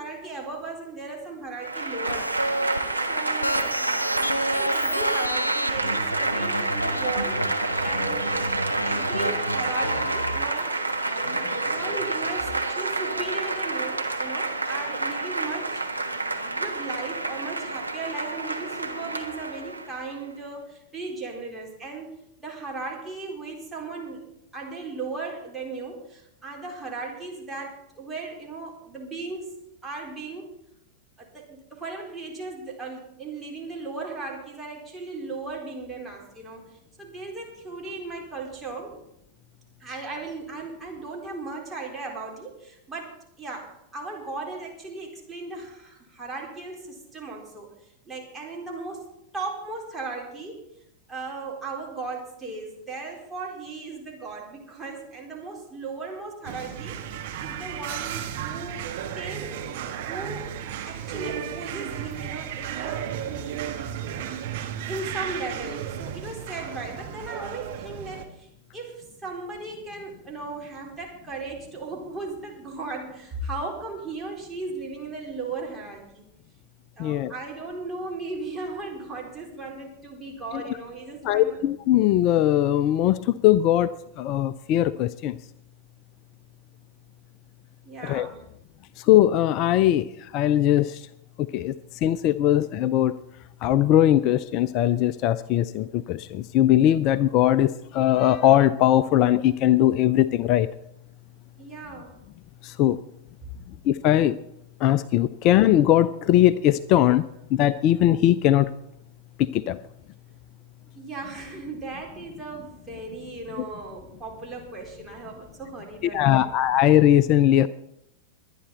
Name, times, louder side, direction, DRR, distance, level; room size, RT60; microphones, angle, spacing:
voice 1, 0.0-2.4 2.7-3.9 4.5-7.4 7.8-8.3 8.8-10.9 11.2-15.8 16.4-24.2 24.5-29.5 29.8-30.5 31.2-39.0 39.8-47.7 48.1-49.1 49.3-50.6 51.1-57.0 57.4-59.6 60.1-60.5 60.9-63.3 64.9-76.2 77.0-81.6 87.8-88.4 101.6-102.1 110.9-116.5, right 3 dB, 15° right, -1 dB, 4.1 m, -37 dB
Applause / Crowd, 1.6-20.1, right 2 dB, 85° right, 1.3 m, -29 dB
sound 1, 2.1-10.4, equal, 85° left, 0.9 m, -29 dB
sound 2, 56.4-68.2, right 9 dB, 50° right, 1.7 m, -34 dB
voice 2, 77.0-77.3 80.5-80.6 81.2-85.4 88.0-88.3 89.0-91.1 91.4-91.8 92.0-93.1 93.6-100.7 102.6-103.0 103.8-104.4 104.8-107.2 107.5-108.7 109.4-109.8 116.1-117.7, left 12 dB, 40° left, 16 dB, 0.4 m, -20 dB
22.5 x 10.0 x 4.1 m, 0.78 s
figure-of-eight pair, 90°, 0 cm